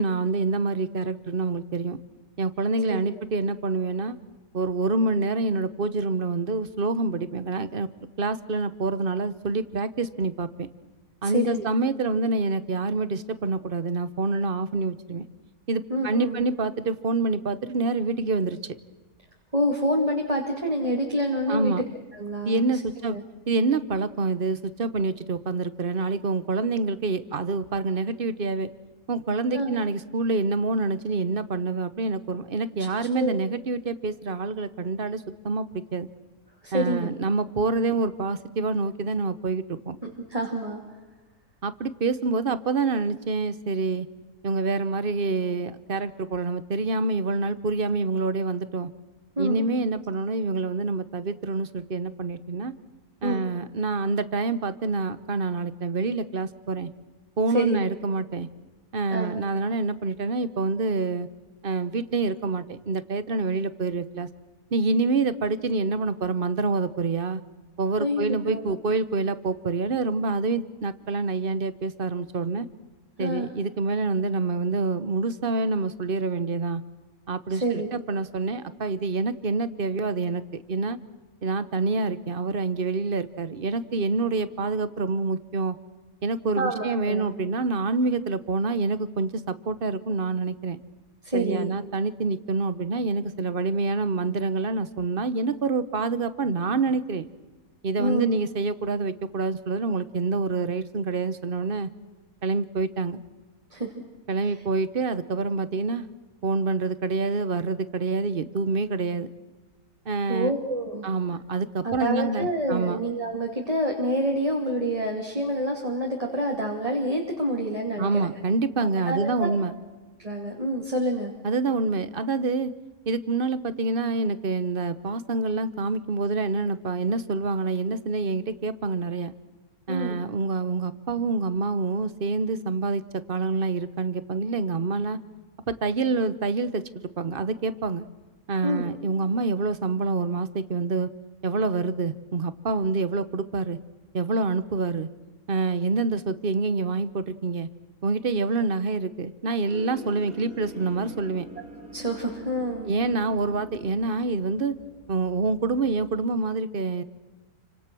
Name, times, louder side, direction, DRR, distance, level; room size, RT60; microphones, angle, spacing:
voice 1, 0.0-2.0 2.4-4.2 4.5-7.9 8.2-10.7 11.2-15.3 15.7-18.6 21.5-21.8 22.4-23.2 23.5-28.7 29.1-36.1 36.7-40.0 41.6-44.1 44.4-48.9 49.4-52.7 53.2-56.9 57.4-58.5 58.9-61.3 61.6-64.3 64.7-67.4 67.8-72.7 73.2-76.8 77.3-81.0 81.4-85.8 86.2-90.8 91.3-97.3 97.8-101.9 102.4-103.2 104.3-106.1 106.4-109.3 110.1-110.5 111.0-113.0 118.0-119.7 121.4-122.7 123.1-129.3 129.9-135.2 135.7-138.1 138.5-141.1 141.4-143.8 144.1-145.1 145.5-147.7 148.0-151.5 152.9-154.7 155.1-157.0, right 3 dB, 40° right, 14 dB, 1.2 m, -27 dB
voice 2, 11.2-11.6 15.9-16.4 19.5-21.7 22.1-23.2 29.5-29.7 33.1-33.4 36.6-37.3 40.0-40.8 49.4-49.7 53.2-53.4 57.5-57.8 59.1-59.3 68.0-68.6 73.2-73.5 77.5-77.9 86.6-87.3 91.2-91.7 98.0-98.3 103.7-103.9 104.5-104.6 110.3-111.0 111.8-118.3 118.8-119.6 120.2-121.3 129.9-130.2 138.6-138.9 151.9-152.9, right 1 dB, 25° right, 0 dB, 2.7 m, -27 dB
sound 1, 149.7-156.3, right 1 dB, 70° right, 3.5 m, -44 dB
29.5 x 25.0 x 6.2 m, 1.3 s
omnidirectional pair, 1.5 m